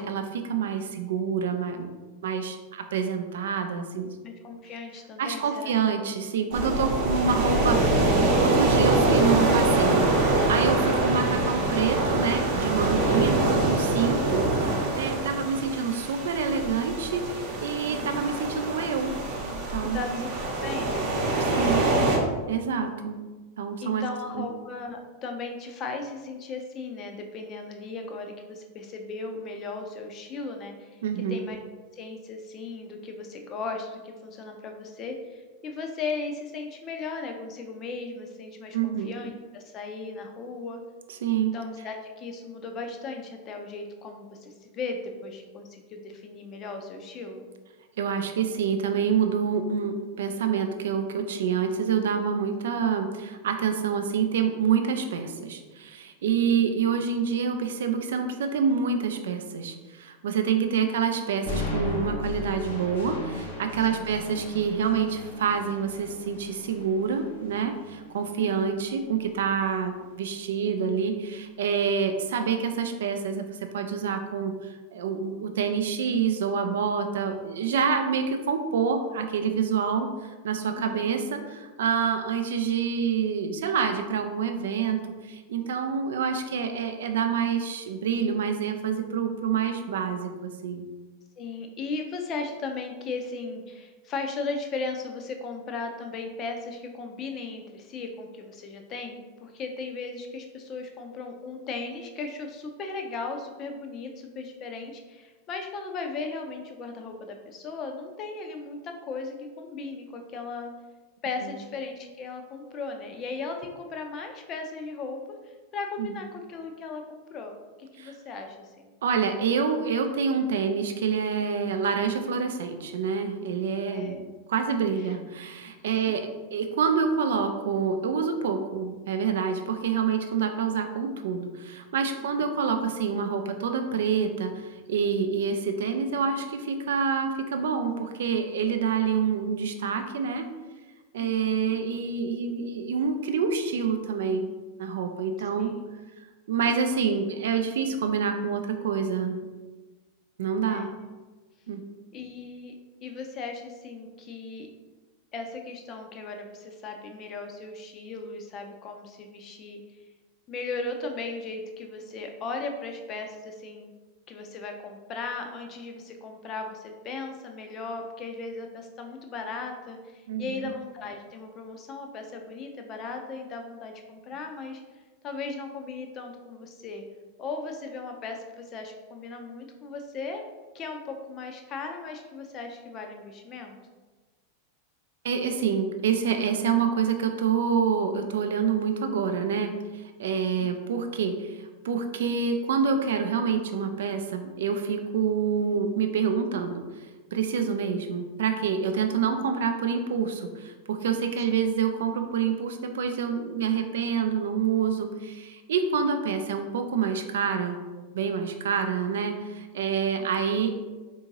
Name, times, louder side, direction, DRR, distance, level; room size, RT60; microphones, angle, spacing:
voice 1, 0.0-1.9 2.2-4.1 5.2-10.1 10.5-19.1 19.4-20.2 21.4-21.9 22.5-23.2 23.6-24.1 24.3-24.5 31.0-31.4 38.7-39.2 41.2-41.5 48.0-90.9 111.4-111.5 116.0-116.2 118.0-118.1 119.0-140.5 141.1-144.5 144.8-145.7 146.5-149.4 150.4-150.9 151.7-151.8 170.3-170.7 185.2-197.1 197.3-207.8 208.1-210.7, right 6 dB, 60° right, 7 dB, 0.4 m, -27 dB
voice 2, 4.2-5.8 6.7-6.9 17.9-18.3 19.8-21.1 23.8-31.0 31.3-31.6 31.9-40.8 41.5-47.5 56.3-56.7 60.5-60.9 63.8-64.1 68.4-68.7 80.8-81.1 91.4-110.7 111.2-115.2 115.4-118.9 123.9-124.2 125.0-125.1 125.9-126.0 126.3-126.4 132.2-132.5 141.2-141.8 145.6-145.9 150.7-150.9 152.1-152.7 153.0-154.7 155.3-159.8 160.5-163.9 164.3-174.8 175.2-177.0 177.4-180.4 180.7-183.8 190.6-190.7 210.2-210.3, left 3 dB, 30° left, 4 dB, 0.5 m, -37 dB
sound 1, 6.5-22.2, right 2 dB, 45° right, 0.8 m, -24 dB
sound 2, 61.5-69.5, left 2 dB, 60° left, 0.8 m, -36 dB
4.3 x 2.6 x 2.7 m, 1.3 s
figure-of-eight pair, 90°, 0 cm